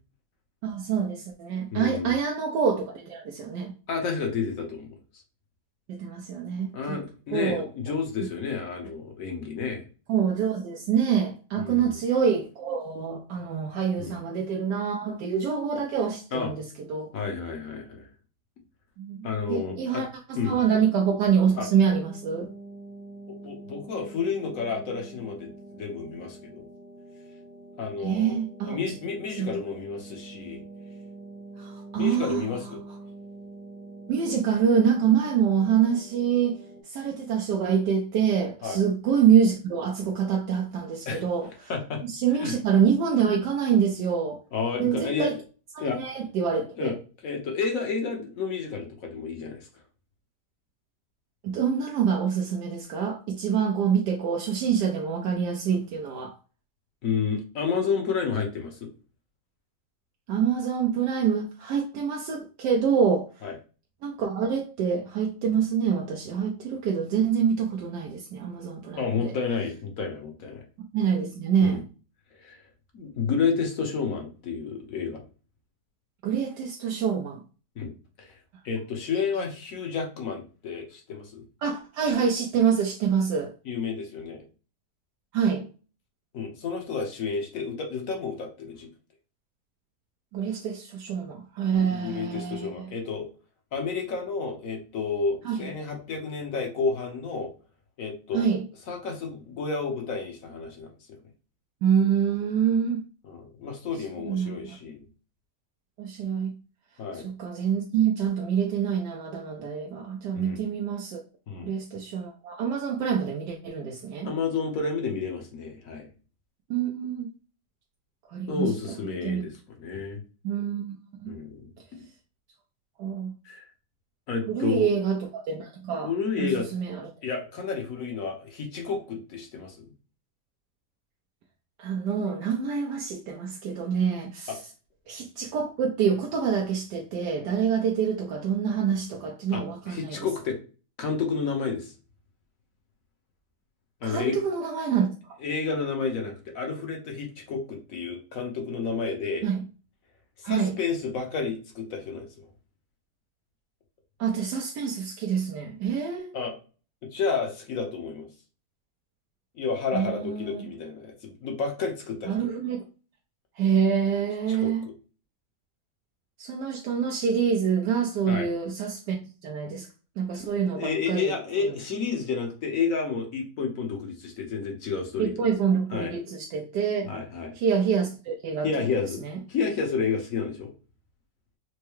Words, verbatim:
あ、そうですね。あいうん。綾野剛とか出てるんですよね。あ、確か出てたと思います。出てますよね。あ、結ね、構、上手ですよね、あの、演技ね。こう上手ですね。悪のうん。強いこうあの俳優さんうん。が出てるなーっていう情報だけは知ってるんあ、ですけど、はいはいはいはい。あえ、の、あ、井原さんはうん。何か他におすあ、すめあります？おお僕は古いのから新しいのまで全部見ますけど、あえの、ー、あ、ミ、ミ、ミュージカルも見ますし、ミュージカル見ます？あー、ミュージカル、なんか前もお話しされてた人がいてて、はい。すっごいミュージカルを熱く語ってはったんですけど、私ミュージカル日本では行かないんですよ。ああ、いで、か、いや、絶対行ってくださいいや、ねって言われうん、て、えっと、映画、映画のミュージカルとかでもいいじゃないですか。どんなのがおすすめですか？一番こう見てこう初心者でもわかりやすいっていうのは。うん、アマゾンプライム入ってます？アマゾンプライム入ってますけど、はい。なんかあれって入ってますね、私。入ってるけど全然見たことないですね、アマゾンプあ、もったライムで。いない、もったいない、もったいない。見ないですよね。うん。グレイテストショーマンっていう映画。グレイテストショーマン。うん。えっと、主演はヒュー・ジャックマンって知ってます？あ、はいはい、知ってます、知ってます。有名ですよね。はい。うん。その人が主演して歌、歌も歌ってる自分で。グレイテストショーマン。ググレイテストショーマン。へえっと、アメリカの、えっと、ー。はい。せんはっぴゃくねんだいこう半の、えっと、はい。サーカス小屋を舞台にした話なんですよね。うーん。うん。まあ、ストーリーもそう面白なんだ。いし、面白い。はい。そっか、全然ちゃんと見れてないな、まだまだ映画。じゃあ見てうん。みます。うん。グレイテストショーマンは。アマゾンプライムで見れるんですね。アマゾンプライムで見れますね。はい。うーん。わかりました。おすす見てみ、めですかね。うーん。うん。あ、えっ古い映と、画とかって何かおす古い映画、すめある？いや、かなり古いのは、ヒッチコックって知ってます？あの、名前は知ってますけどね、あ、ヒッチコックっていう言葉だけ知ってて、誰が出てるとか、どんな話とかっていうのあ、はわかんヒッないです。チコックって監督の名前です。あの、え、監督の名前なんですか？映画の名前じゃなくて、アルフレッド・ヒッチコックっていう監督の名前で、はい。サはい。スペンスばかり作った人なんですよ。あ、私サスペンス好きですね。えあ、じゃあ好きだと思います。要はハー、ラハラドキドキおー、みたいなやつばっかり作ったア人。ルフレッド。ヒッチコッへえ。ク。その人のシリーズがそうはい。いうサスペンスじゃないですか。なんかそういうのえ、え、え、いばっかりや、え、シリーズじゃなくて映画はもう一本一本独立して全然違うストーリ一本一ーなんですよ。本独はい。立してて、はい、はい。ヒヤヒヤする映画ヒってことヤヒヤする。ですね。ヒヤヒヤする映画好きなんでしょ？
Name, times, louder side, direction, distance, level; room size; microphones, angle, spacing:
voice 1, 0.6-3.7 5.9-7.0 7.3-7.7 10.1-17.1 19.0-22.5 28.0-28.8 29.4-29.5 31.6-32.5 34.1-36.6 36.8-41.7 42.0-44.4 44.8-45.4 45.7-46.9 51.4-56.3 60.3-63.3 64.0-69.3 70.9-71.8 76.2-77.4 81.6-83.5 85.3-85.7 90.3-92.7 95.4-95.6 98.3-98.6 101.8-103.0 104.2-104.8 106.0-106.5 107.1-111.2 111.6-114.3 116.7-117.3 118.3-118.7 119.2-119.5 120.4-121.0 121.2-121.4 123.0-123.3 124.5-126.1 126.4-127.1 131.8-134.5 135.1-140.2 144.0-145.4 149.4-149.6 150.4-150.7 154.2-156.3 159.9-160.6 162.3-162.8 163.6-164.9 166.4-169.2 169.4-169.9 170.2-171.3 175.2-177.1 177.6-178.7 179.2-179.3, right 7 dB, 80° right, 1.2 m, -26 dB
voice 2, 1.7-2.1 3.9-4.9 6.7-9.9 11.6-12.0 14.0-14.1 16.3-16.5 17.1-18.1 19.2-20.0 20.3-20.6 21.6-21.7 23.3-26.7 27.8-28.4 28.7-30.6 32.0-32.8 38.6-38.8 41.1-41.3 41.7-42.0 42.4-42.5 44.5-45.3 45.8-46.0 46.8-46.9 47.2-49.7 57.0-58.9 63.4-63.5 69.0-70.6 71.6-71.8 72.4-72.6 72.9-75.2 77.8-77.9 78.2-78.3 78.6-81.4 83.6-84.4 86.3-88.9 91.7-93.3 93.7-97.5 98.0-98.5 98.9-100.9 103.3-105.1 107.0-107.3 110.3-110.6 111.5-111.7 114.2-116.1 118.5-119.5 119.8-120.2 121.3-121.7 123.4-123.7 124.3-124.9 126.0-126.7 127.2-129.9 134.5-134.6 139.5-140.6 141.0-141.9 144.0-144.4 145.4-149.4 150.4-152.5 156.3-156.5 157.0-158.3 159.5-162.5 164.5-164.9 168.3-168.5 170.3-175.4 175.9-176.2 177.1-177.5 178.6-180.7, left 5 dB, 60° left, 1.2 m, -30 dB
sound 1, 21.3-36.8, right 2 dB, 60° right, 1.3 m, -45 dB
4.6 x 2.1 x 3.0 m
omnidirectional pair, 1.8 m